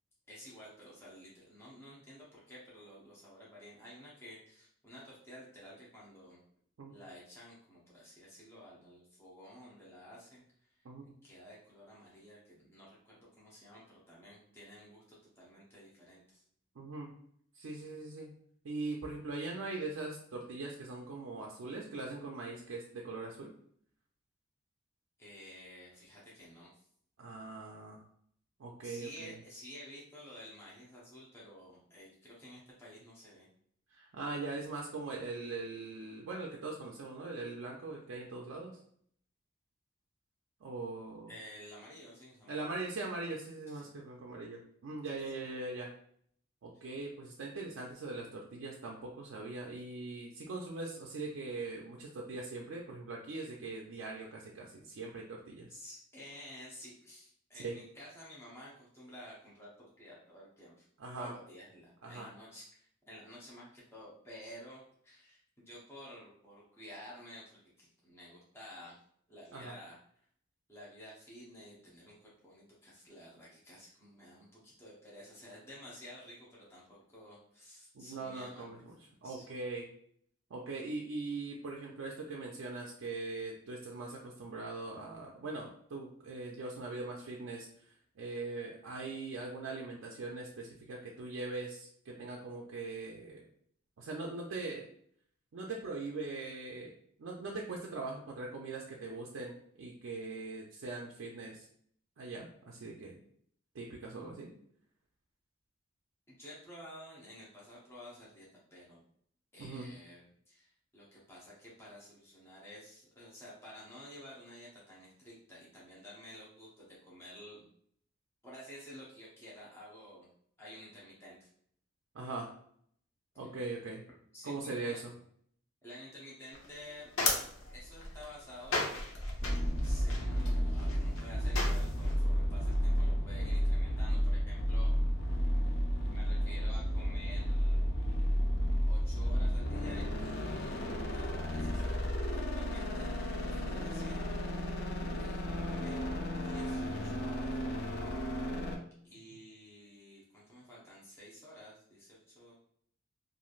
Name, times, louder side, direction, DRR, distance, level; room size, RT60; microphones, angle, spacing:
voice 1, 0.3-6.4 6.9-10.4 10.7-10.8 11.2-16.4 25.2-26.9 28.8-33.5 41.3-42.7 43.7-43.9 46.7-46.8 55.7-60.8 61.2-68.9 69.3-70.0 70.7-78.7 79.2-79.6 104.1-104.4 106.3-109.0 109.5-110.2 110.5-117.7 118.4-120.3 120.6-121.5 124.3-125.0 125.8-127.1 127.7-129.0 129.8-134.9 136.1-137.9 138.9-142.0 142.3-143.1 143.5-144.4 145.2-147.6 149.0-152.5, equal, 15° left, -6 dB, 0.7 m, -52 dB
voice 2, 16.8-17.1 17.6-18.3 18.6-23.5 27.2-28.1 28.6-29.3 34.0-38.8 40.6-41.3 42.5-45.9 46.6-55.7 57.5-57.7 61.0-61.3 62.0-62.3 69.5-69.7 77.9-79.0 79.2-79.9 80.5-87.7 88.2-93.5 94.0-94.9 95.5-96.9 97.2-101.7 102.2-103.2 103.7-104.5 109.6-109.9 122.1-122.5 123.4-124.0 124.4-125.1 143.6-143.9, right 3 dB, 75° right, -1 dB, 0.4 m, -41 dB
sound 1, 126.5-132.1, left 2 dB, 85° left, 0.7 m, -36 dB
sound 2, 129.4-148.8, equal, 50° left, 0.4 m, -32 dB
3.0 x 2.5 x 2.4 m, 0.63 s
head